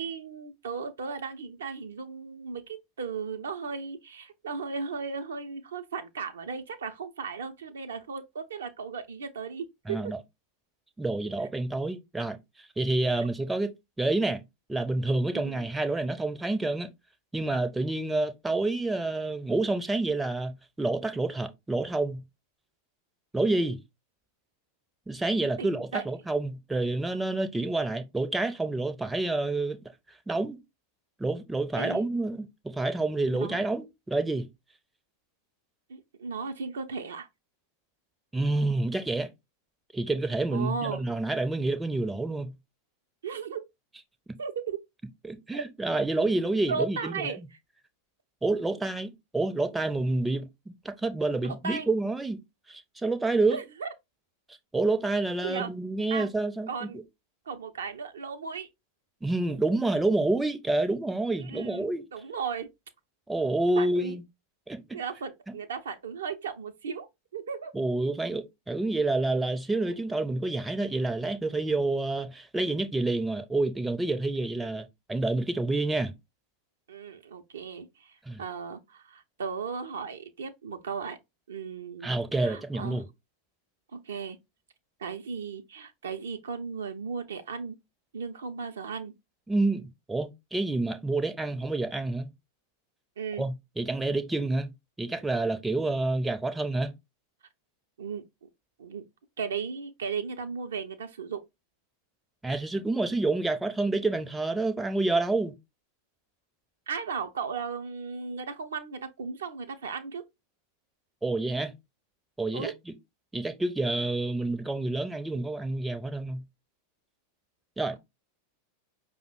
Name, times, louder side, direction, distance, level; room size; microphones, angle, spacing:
voice 1, 0.0-10.2 15.3-15.7 25.6-26.0 31.8-32.0 33.3-33.6 35.9-37.3 40.5-41.0 43.2-43.7 44.4-44.8 46.7-47.4 51.4-51.9 53.5-53.9 55.4-55.7 56.1-56.3 56.7-57.0 57.5-58.7 61.3-62.7 63.8-64.2 64.9-67.7 74.6-74.7 76.9-81.2 81.5-83.0 83.9-84.4 85.0-87.8 88.1-89.1 93.2-93.4 98.0-98.2 98.8-99.0 99.4-101.4 106.9-110.2 112.5-112.7, right 5 dB, 65° right, 0.5 m, -36 dB
voice 2, 9.9-10.2 11.0-12.4 12.8-14.4 14.7-16.9 17.3-22.2 23.3-23.8 25.1-29.8 30.3-30.6 31.2-34.5 38.3-39.3 39.9-42.5 45.2-47.3 48.4-52.4 52.7-53.6 54.7-57.0 59.2-62.1 63.3-64.2 64.7-65.0 67.7-76.1 78.3-78.4 82.0-83.0 89.5-92.3 93.4-94.7 95.0-96.9 102.4-105.5 111.2-111.7 112.4-112.7 113.3-116.4 117.8-118.0, right 2 dB, 10° right, 0.5 m, -28 dB
5.0 x 2.0 x 3.0 m
figure-of-eight pair, 90°, 0 cm